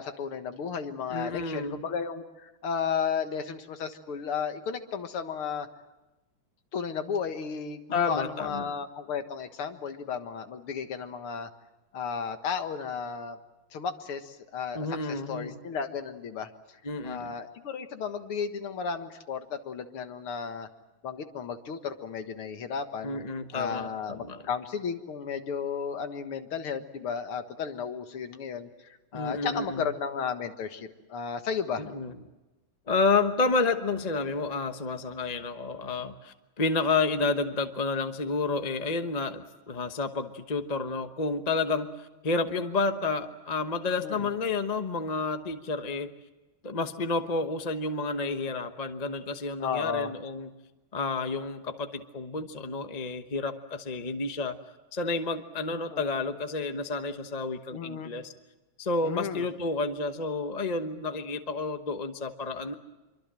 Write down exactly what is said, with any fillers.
sa tunay na buhay, yung mga leksyon. Mm. Kumbaga yung, ah, lessons mo sa school, ah, i-konekta mo sa mga tunay na buhay, i gumawa ka Tama, ng mga tama. konkretong example, 'di ba? Mga magbigay ka ng mga, ah, tao na sumakses, ah, Mhm, success stories mhm. nila, gano'n, 'di ba? Ah, Mm. siguro isa pa, magbigay din ng maraming suporta tulad nga nung nabanggit mo, mag-tutor kung medyo nahihirapan, Mm, tama, ah, tama. mag-counseling kung medyo ano yung mental health, 'di ba? Ah, tutal nauuso yun ngayon, ah, Mm, tsaka mm. magkaroon ng, ah, mentorship. Ah, sa'yo ba? Mm. Um, tama lahat ng sinabi mo, ah, sumasang-ayon ako. Ah, pinaka-idadagdag ko na lang siguro, eh, ayun nga, ah, sa pagtu-tutor 'no, kung talagang hirap yung bata, ah, madalas Mm. naman ngayon 'no, mga teacher, eh, mas pino-focusan yung mga nahihirapan. Gano'n kasi yung nangyari Oo. noong, ah, yung kapatid kong bunso 'no, eh, hirap kasi hindi siya sanay mag-ano 'no, Mm. Tagalog kasi nasanay siya sa wikang Mm. Ingles. So, mas Hmm. tinutukan siya. So, ayun, nakikita ko doon sa paraan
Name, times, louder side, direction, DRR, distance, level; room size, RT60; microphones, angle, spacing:
voice 1, 0.0-5.7 6.7-11.5 11.9-13.4 13.7-20.7 21.0-23.2 23.5-31.9 44.0-44.3 49.6-50.1 55.7-56.1 57.7-58.1 59.0-59.5, left 6 dB, 80° left, 8 dB, 2.4 m, -34 dB
voice 2, 1.1-1.8 7.9-8.6 14.7-15.5 16.8-17.3 23.0-24.4 29.1-29.9 31.8-32.1 32.9-46.1 46.6-50.5 50.9-54.6 54.9-58.3 58.8-62.7, left 3 dB, 30° left, 7 dB, 0.8 m, -30 dB
26.0 x 24.0 x 7.6 m, 1.1 s
omnidirectional pair, 2.4 m